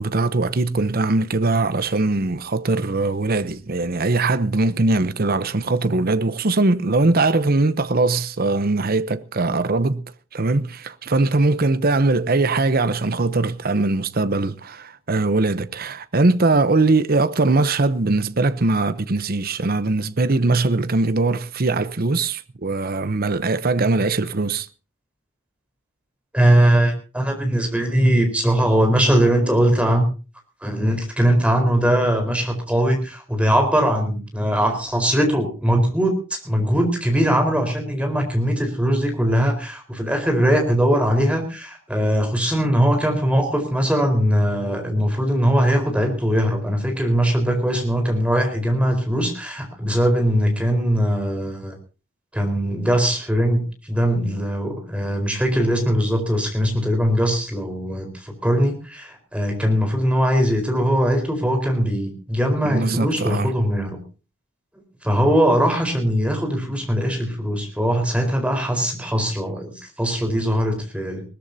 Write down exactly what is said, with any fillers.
بتاعته، اكيد كنت اعمل كده علشان خاطر ولادي. يعني اي حد ممكن يعمل كده علشان خاطر ولاده، وخصوصا لو انت عارف ان انت خلاص آه، نهايتك قربت. تمام. فانت ممكن تعمل اي حاجة علشان خاطر تأمن مستقبل آه، ولادك. انت قول لي ايه اكتر مشهد بالنسبة لك ما بيتنسيش؟ انا بالنسبة لي المشهد اللي كان بيدور فيه على الفلوس وفجأة ما لقاش الفلوس. آه أنا بالنسبة لي بصراحة هو المشهد اللي أنت قلت عنه، اللي أنت اتكلمت عنه ده مشهد قوي، وبيعبر عن آه، عن خاصيته. مجهود مجهود كبير عمله عشان يجمع كمية الفلوس دي كلها، وفي الآخر رايح يدور عليها. آه خصوصا إن هو كان في موقف مثلا آه المفروض إن هو هياخد عيلته ويهرب. أنا فاكر المشهد ده كويس، إن هو كان رايح يجمع الفلوس بسبب إن كان آه كان جاس فرينك ده. لو آه، مش فاكر الاسم بالظبط، بس كان اسمه تقريبا جاس لو تفكرني. آه، كان المفروض ان هو عايز يقتله هو وعيلته، فهو كان بيجمع بالظبط الفلوس اه. وياخدهم ويهرب. فهو راح عشان ياخد الفلوس، ما لقاش الفلوس، فهو ساعتها بقى حس بحسرة. الحسرة دي ظهرت في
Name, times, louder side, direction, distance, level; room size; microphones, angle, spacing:
voice 1, 0.0-10.0 10.3-24.7 62.6-63.5, right 3 dB, 45° right, 0.8 m, -21 dB
voice 2, 26.3-30.0 30.6-51.8 52.3-64.0 65.0-71.2, equal, 5° right, 4.3 m, -20 dB
21.0 x 18.5 x 2.8 m
head